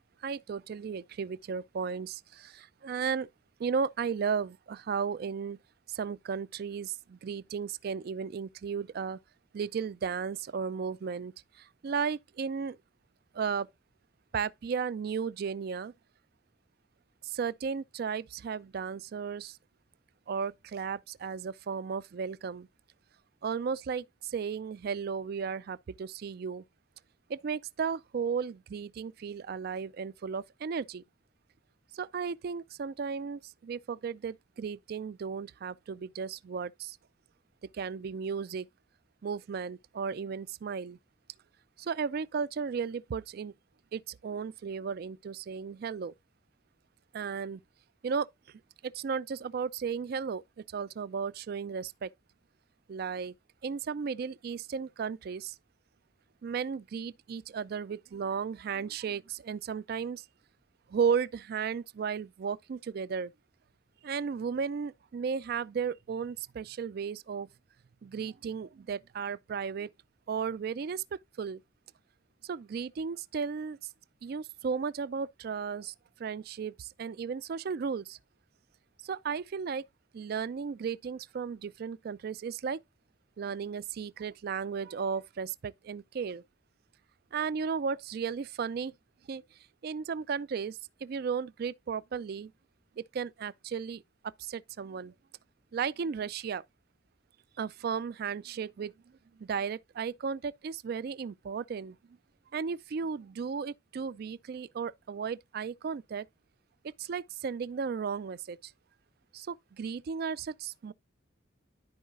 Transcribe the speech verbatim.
I totally agree with your points. And you know, I love how in some countries greetings can even include a little dance or movement. Like in uh, Papua New Guinea, certain tribes have dancers or claps as a form of welcome, almost like saying, "Hello, we are happy to see you." It makes the whole greeting feel alive and full of energy. So I think sometimes we forget that greeting don't have to be just words. They can be music, movement, or even smile. So every culture really puts in its own flavor into saying hello. And you know, it's not just about saying hello, it's also about showing respect. Like in some Middle Eastern countries, men greet each other with long handshakes and sometimes hold hands while walking together. And women may have their own special ways of greeting that are private or very respectful. So, greetings tells you so much about trust, friendships, and even social rules. So, I feel like learning greetings from different countries is like learning a secret language of respect and care. And you know what's really funny? In some countries, if you don't greet properly, it can actually upset someone. Like in Russia, a firm handshake with direct eye contact is very important. And if you do it too weakly or avoid eye contact, it's like sending the wrong message. So, greeting are such small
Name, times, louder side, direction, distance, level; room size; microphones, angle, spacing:
voice 1, 0.2-3.3 3.6-5.6 5.9-9.2 9.5-11.3 11.6-12.8 13.3-13.7 14.3-15.9 17.2-19.6 20.3-22.7 23.4-26.6 27.3-31.0 31.9-37.0 37.7-38.7 39.2-41.0 41.8-43.5 43.9-46.1 47.1-47.6 48.0-48.3 48.8-52.1 52.9-53.3 53.6-55.6 56.4-60.2 60.9-63.3 64.0-67.5 68.0-69.9 70.3-71.6 72.4-73.9 74.2-75.9 76.2-78.2 79.0-79.8 80.1-82.8 83.4-86.4 87.3-88.9 89.3-89.4 89.8-92.5 93.0-95.1 95.7-96.6 97.6-98.9 99.4-102.0 102.5-106.3 106.8-108.7 109.3-110.9, right 6 dB, 55° right, 0.3 m, -35 dB
13.5 x 4.7 x 2.4 m
head